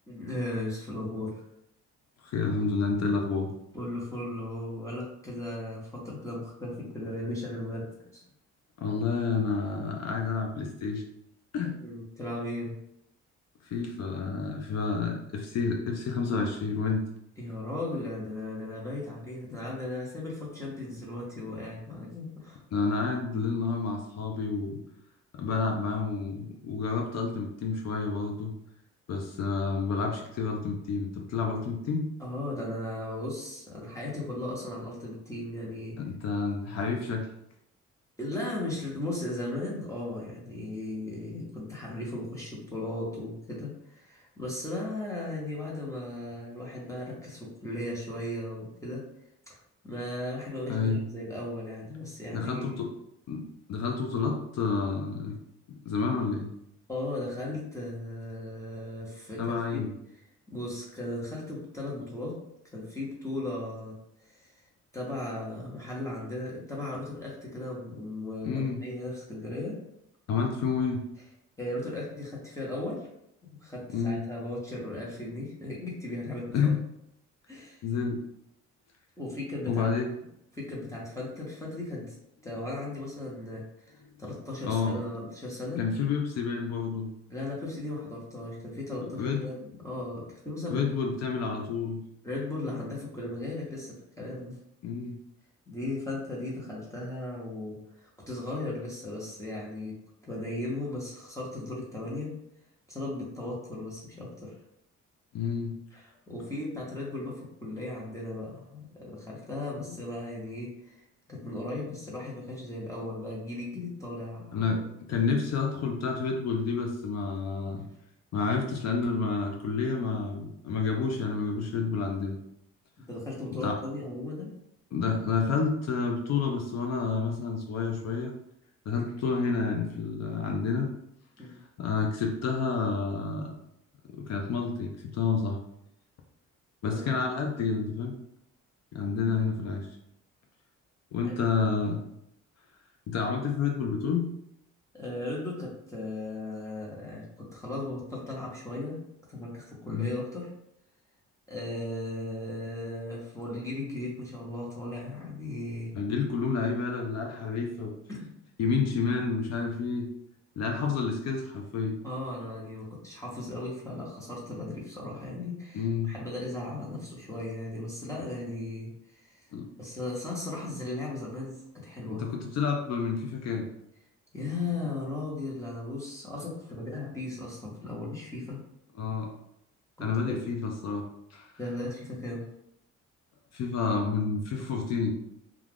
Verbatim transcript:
يا يوسف الأخبار. خير، الحمد لله. انت ايه الاخبار؟ كله فل أهو، بقالك كده فترة كده مختفي كده، إيه اللي شاغل بالك؟ والله انا قاعد العب بلاي ستيشن. مم، بتلعب إيه؟ فيفا فيفا اف سي اف سي خمسة وعشرين. وانت؟ يا راجل، ده أنا ده أنا بايت عليها، ده أنا ده أنا سايب الفوت شامبيونز دلوقتي وقاعد معاك. انا قاعد ليل نهار مع اصحابي وبلعب معاهم، وجربت التيمت تيم شويه برضه. بس آه، ما بلعبش كتير التيمت تيم. انت بتلعب التيمت تيم؟ اه، ده انا بص، انا حياتي كلها اصلا على الالتيميت تيم يعني. انت حريف شكلك. لا مش لد- بص، زمان اه يعني كنت حريف وبخش بطولات وكده. بس بقى يعني بعد ما الواحد بقى ركز في الكلية شوية وكده، ما الواحد ما بقاش اي، بيلعب زي الأول يعني، بس دخلت يعني. بطو... دخلت بطولات آه، زمان ولا ايه؟ اه دخلت آه، في كان تبع في ايه؟ بص، كان دخلت بثلاث بطولات. كان في بطولة تبع محل عندنا، تبع روتر اكت كده، م- امم مجانية هنا في اسكندرية. عملت فيهم ايه؟ آه، روتر اكت دي خدت فيها الأول، وخدت امم ساعتها فاوتشر ألف جنيه جبت بيها لعبة محترمة. زين. وفي كانت بتاعت وبعدين؟ في كانت بتاعت فانتا فانتا دي كانت وأنا عندي مثلا تلتاشر اه، سنة اربعتاشر سنة. كان في بيبسي باين برضه. لا لا، بيبسي دي ما حضرتهاش، كان في تلتاشر ريد باين، اه كان في ريد مثلا. بول بتعمل على طول. ريد بول اللي عندها في الكلية، ما جايلك لسه في الكلام اهو. مم. دي فانتا دي دخلتها وكنت صغير لسه، بس يعني كنت بنيمهم، بس خسرت في دور التمانية بسبب التوتر بس مش أكتر. مم. وفي بتاعت ريد بول بقى في الكلية عندنا بقى، دخلتها بس بقى يعني ايه، كانت من قريب، بس الواحد ما كانش زي الأول بقى، الجيل الجديد طالع. انا كان نفسي ادخل بتاعه ريد بول دي، بس ما ما عرفتش لان ما الكليه ما ما جابوش، يعني ما جابوش ريد بول عندنا. انت دخلت بطولات انت تانية عموما يعني؟ د- دخلت بطوله بس وانا مثلا صغير شويه. دخلت بطوله هنا يعني في ال... عندنا. مم. آه، كسبتها. كانت مالتي، كسبتها انا صح. بس كان اه على قد كده، انت فاهم. عندنا هنا في العش. وانت حلو. انت عملت إيه في ريد بول بتقول؟ آه، ريد بول كانت آه، يعني كنت خلاص بطلت ألعب شوية، كنت مركز في الكلية أكتر. آه، والجيل الجديد ما شاء الله طالع يعني. الجيل كلهم لعيبه، يالا العيال حريفه، يمين شمال مش عارف ايه. العيال حافظه السكيلز حرفيا. اه انا يعني ما كنتش حافظ قوي فخسرت بدري بصراحة يعني. امم الواحد بدأ يزعل على نفسه شوية يعني، بس لا يعني. بس بس أنا الصراحة زي اللعبة زمان كانت انت حلوة. كنت بتلعب من فيفا كام؟ يا راجل، انا بص اصلا كنت بادئها بيس اصلا في الاول مش فيفا. اه، انا كنت بادئ بادئ. فيفا الصراحه. ده بدأت فيفا كام؟ فيفا من فيفا أربعتاشر.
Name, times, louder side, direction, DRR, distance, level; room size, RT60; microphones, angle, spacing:
voice 1, 0.1-1.4 3.7-7.9 8.1-8.2 11.8-12.7 17.4-22.6 32.2-36.0 38.2-49.0 49.5-49.6 49.8-52.8 56.9-59.8 60.5-62.4 62.7-64.6 64.9-69.8 71.6-73.1 73.4-76.7 77.5-77.8 79.2-79.9 80.5-82.1 82.4-85.8 87.3-90.9 92.2-94.6 95.7-99.9 100.2-102.3 102.9-104.6 105.9-111.0 111.3-114.8 115.1-115.2 123.1-124.5 131.4-131.6 136.9-137.2 141.2-141.4 144.9-149.0 149.3-150.5 151.5-155.9 158.1-158.3 162.0-169.5 169.8-172.2 174.3-178.6 180.0-180.4 181.6-182.5, left 2 dB, 10° left, -5 dB, 0.9 m, -36 dB
voice 2, 2.2-3.5 8.8-11.0 11.5-11.7 13.7-17.0 22.7-24.8 25.3-28.5 29.1-32.1 36.0-37.3 50.7-51.0 52.3-52.9 53.3-53.4 53.7-55.4 55.7-56.5 59.4-59.9 68.4-68.8 70.3-71.0 73.9-74.2 76.5-76.8 77.8-78.2 79.7-80.1 84.6-85.0 85.8-87.1 89.0-89.4 90.7-92.0 94.8-95.2 105.3-105.7 109.9-110.0 114.5-114.8 115.1-117.9 118.3-122.4 123.5-123.8 124.9-128.3 128.9-130.9 131.8-133.6 134.1-135.6 136.8-138.1 138.9-139.9 141.1-142.0 143.1-144.3 149.9-150.1 155.9-158.0 158.6-160.1 160.6-162.0 165.7-166.1 169.5-169.7 172.1-173.7 179.0-179.3 180.0-181.1 181.3-181.5 183.5-185.1, left 5 dB, 60° left, 2 dB, 0.5 m, -29 dB
2.3 x 2.3 x 3.3 m, 0.78 s
cardioid pair, 90°, 30 cm